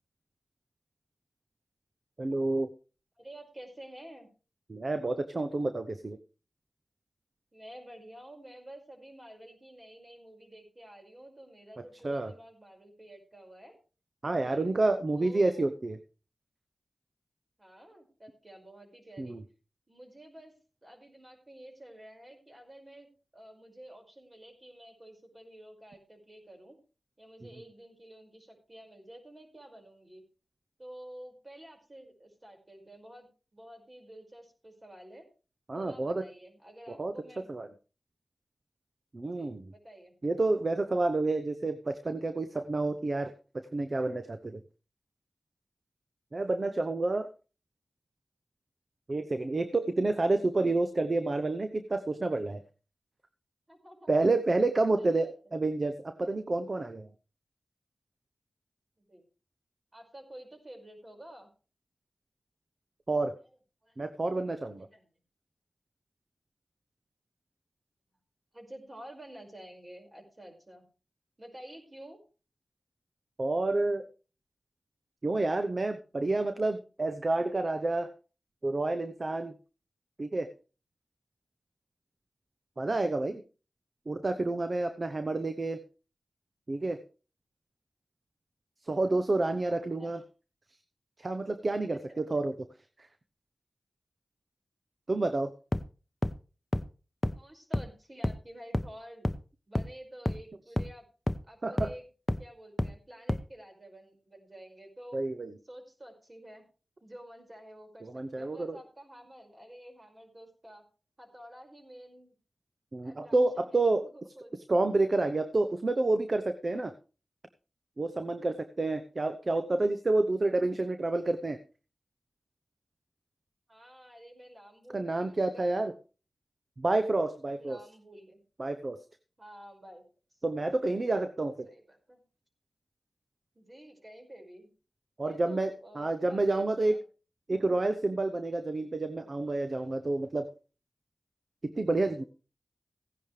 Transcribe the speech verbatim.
Hello. अरे आप कैसे हैं। मैं बहुत अच्छा हूँ, तुम बताओ कैसी हो। मैं बढ़िया हूँ। मैं बस अभी मार्वल की नई नई मूवी देख के आ रही हूँ, तो मेरा तो अच्छा। पूरा दिमाग मार्वल पे ही अटका हुआ है। हाँ यार, उनका तो मूवीज ही ऐसी होती है। हाँ, तब क्या, बहुत ही प्यारी। हम्म। मुझे बस अभी दिमाग में ये चल रहा है कि अगर मैं अ, मुझे ऑप्शन मिले कि मैं कोई सुपर हीरो का एक्टर प्ले करूं, या मुझे हम्म। एक दिन के लिए उनकी शक्तियां मिल जाए, तो मैं क्या बनूंगी। तो पहले आपसे स्टार्ट करते हैं। बहुत बहुत ही दिलचस्प सवाल है। तो हाँ, आप बहुत अच्छ- बताइए, अगर बहुत आपको अच्छा मैं। सवाल है। जी, हम्म। बताइए। ये तो वैसा सवाल हो गया जैसे बचपन का कोई सपना हो कि यार बचपन में क्या बनना चाहते थे। मैं बनना चाहूंगा। एक सेकंड, एक तो इतने सारे सुपर हीरोज कर दिए मार्वल ने कि इतना सोचना पड़ रहा है। पहले पहले कम होते सही थे। बात है। एवेंजर्स, अब पता नहीं कौन कौन आ गया। जी, आपका कोई तो फेवरेट होगा। थॉर। मैं थॉर बनना चाहूंगा। अच्छा, थॉर बनना चाहेंगे। अच्छा अच्छा, बताइए क्यों। और क्यों यार, मैं बढ़िया मतलब एसगार्ड का राजा, रॉयल इंसान। ठीक है। मजा आएगा भाई। उड़ता फिरूंगा मैं अपना हैमर लेके। ठीक है। सौ दो सौ रानियां रख लूंगा। क्या मतलब, क्या नहीं कर सकते थॉर हो तो। तुम बताओ। सोच तो अच्छी है आपकी भाई। थॉर बने तो एक पूरे आप आप पूरे एक, क्या बोलते हैं, प्लानिट के राजा बन बन जाएंगे तो। वही वही। सोच तो अच्छी है। जो मन चाहे वो कर जो मन सकते चाहे हैं। वो प्लस करो। आपका हैमर, अरे हैमर तो उसका हथौड़ा ही मेन हम्म, अब तो अब अट्रैक्शन है तो तो स्टॉर्म ब्रेकर आ गया, अब तो उसमें तो वो भी कर सकते हैं ना। वो सम्मन कर सकते हैं, क्या क्या होता था जिससे वो दूसरे डायमेंशन में ट्रैवल करते हैं। हाँ, अरे मैं नाम उसका भूल नाम गई क्या था उसका। यार। Bifrost Bifrost. नाम भूल गए। बायफ्रॉस्ट। हाँ भाई। तो मैं तो कहीं नहीं जा सकता हूँ फिर। सही बात है। जी, कहीं पे भी। और ये जब तो मैं अ, हाँ, जब मैं काफी जाऊंगा तो अच्छा। एक एक रॉयल सिंबल बनेगा जमीन पे, जब मैं आऊंगा या जाऊंगा तो मतलब इतनी बढ़िया।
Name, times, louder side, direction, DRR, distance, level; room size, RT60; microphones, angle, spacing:
voice 1, 2.2-2.7 4.7-6.2 12.0-12.3 14.2-16.0 19.2-19.4 35.7-36.2 36.9-37.1 37.5-37.7 39.1-39.6 40.2-43.3 43.7-44.6 46.3-47.3 49.1-52.6 54.1-57.1 63.1-63.3 64.0-64.9 73.4-74.0 75.2-78.1 78.6-79.5 80.2-80.5 82.8-83.4 84.1-85.8 86.7-87.0 88.8-90.2 91.2-92.5 95.1-95.5 101.6-101.9 105.1-105.5 108.0-108.8 112.9-114.0 114.7-116.9 118.0-121.6 124.9-125.9 126.8-127.8 128.6-129.0 130.4-131.7 135.2-137.0 137.5-140.5 141.6-142.2, right 2 dB, 50° right, 9 dB, 0.9 m, -29 dB
voice 2, 3.2-4.3 7.5-13.8 14.3-14.6 15.1-15.7 17.6-19.4 19.9-20.5 20.8-23.1 23.3-26.8 27.2-30.2 30.8-35.3 35.7-37.5 39.2-40.1 53.7-54.1 55.0-55.5 59.0-59.2 59.9-61.5 63.8-64.0 64.8-65.1 68.5-70.9 71.4-72.2 90.0-90.2 91.9-92.2 97.4-99.3 99.7-101.1 101.4-102.0 102.4-105.2 105.6-106.6 107.0-110.8 111.2-112.3 113.0-114.5 123.7-125.7 127.5-128.4 129.4-130.0 130.3-130.4 131.6-132.2 133.5-134.7 135.2-137.0 141.8-142.1, right 1 dB, 35° right, 3 dB, 5.5 m, -50 dB
sound 1, 95.7-95.8 96.2-96.3 96.7-96.8 97.2-97.3 97.7-97.8 98.2-98.3 98.7-98.8 99.2-99.3 99.7-99.8 100.3-100.4 100.8-100.9 101.3-101.4 101.8-101.9 102.3-102.4 102.8-102.9 103.3-103.4, left 1 dB, 25° left, 0.8 m, -28 dB
16.0 x 10.5 x 3.3 m, 0.34 s
cardioid pair, 50°, 0 cm